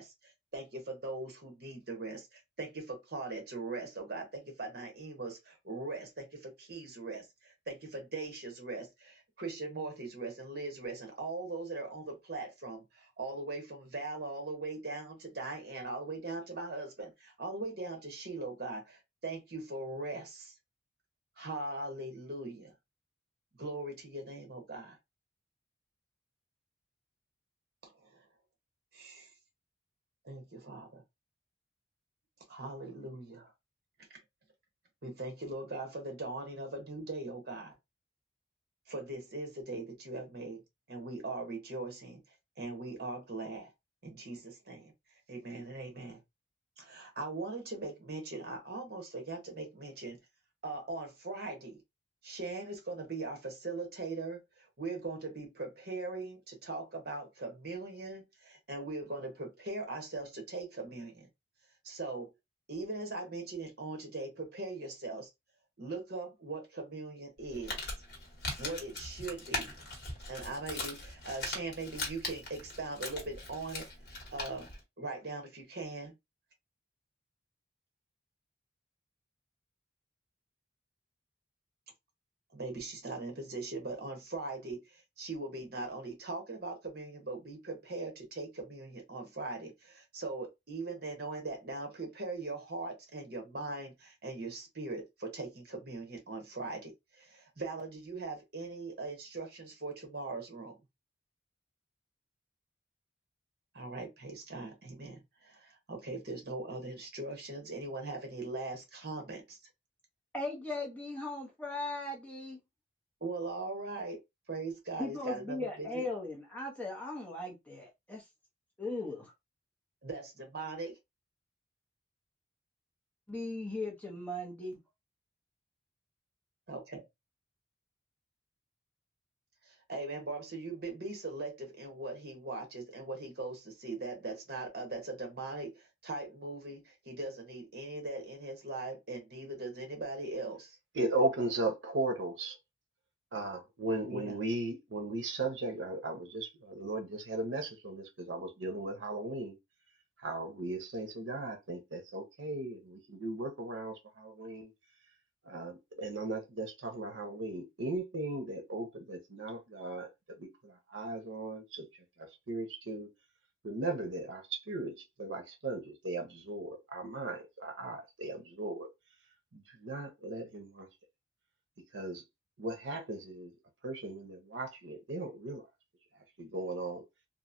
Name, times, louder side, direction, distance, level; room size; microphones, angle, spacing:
voice 1, 0.0-20.5 21.4-22.7 23.6-25.0 28.0-28.2 28.9-29.3 30.2-31.0 32.5-33.5 34.1-34.2 35.0-37.7 38.9-40.6 40.9-42.2 42.6-43.7 44.0-44.9 45.3-46.2 46.8-50.2 50.6-51.8 52.2-61.2 61.8-62.3 62.7-65.3 65.8-67.8 68.6-69.8 70.3-73.9 74.3-74.7 75.0-76.1 82.5-100.8 103.7-109.6 113.2-114.2 114.5-116.0 120.0-120.2 120.5-120.9 126.7-127.0 129.7-140.8 144.1-144.3, right 2 dB, 55° right, 1.1 m, -40 dB
Crumpling crinkling, 67.4-74.8, left 2 dB, 55° left, 1.2 m, -41 dB
voice 2, 110.3-112.6 115.0-118.2 118.8-119.3 123.3-124.8, left 2 dB, 10° left, 0.9 m, -38 dB
voice 3, 140.9-142.6 143.3-149.6 150.2-154.7 155.4-160.1 160.4-161.9 162.2-163.1 163.6-168.9 169.5-170.9 171.9-172.2 172.6-173.5 173.8-175.6 176.4-177.0, right 2 dB, 80° right, 0.7 m, -37 dB
3.0 x 2.4 x 2.6 m
head